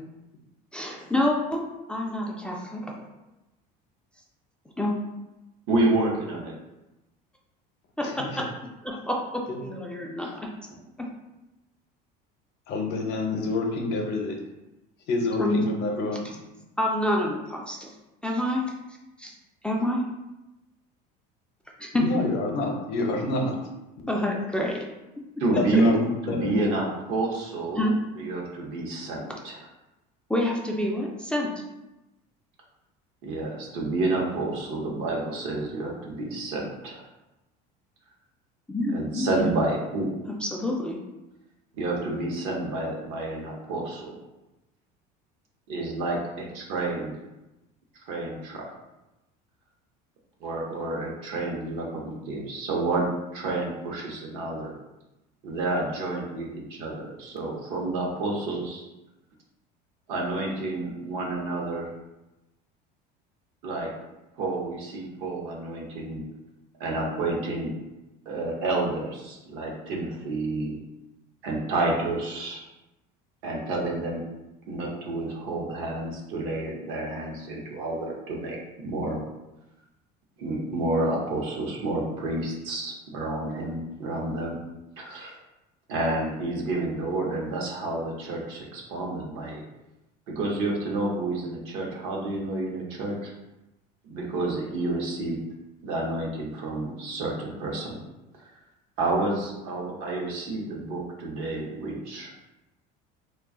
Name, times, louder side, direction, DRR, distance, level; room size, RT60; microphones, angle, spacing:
voice 1, 0.7-1.6 1.9-3.0 4.8-4.9 8.0-8.3 8.8-10.5 11.0-11.1 15.4-15.6 16.8-17.9 18.2-18.6 19.2-19.3 19.6-20.1 21.8-22.0 24.1-24.8 25.7-25.8 27.8-27.9 30.3-31.5 38.7-39.5 40.3-41.0, left 1 dB, 5° left, -2 dB, 0.3 m, -27 dB
voice 2, 5.7-6.5 10.2-10.3 25.4-25.9 26.2-27.9 28.2-29.7 33.2-37.1 38.9-40.1 41.7-44.2 45.7-47.2 48.0-48.7 50.4-54.8 55.4-58.9 60.1-61.9 63.6-63.9 64.4-66.2 66.8-67.7 68.3-70.8 71.4-72.6 73.4-74.2 74.7-79.2 80.4-84.6 85.0-85.4 85.9-89.6 90.3-93.3 94.0-95.4 95.8-98.0 99.0-102.3, right 2 dB, 75° right, -1 dB, 0.8 m, -29 dB
voice 3, 8.0-8.4 12.7-14.4 15.1-16.3 22.0-23.6 24.0-24.2 25.5-26.7, left 2 dB, 55° left, 2 dB, 0.6 m, -28 dB
2.3 x 2.3 x 3.6 m, 0.98 s
supercardioid pair, 115°, 21 cm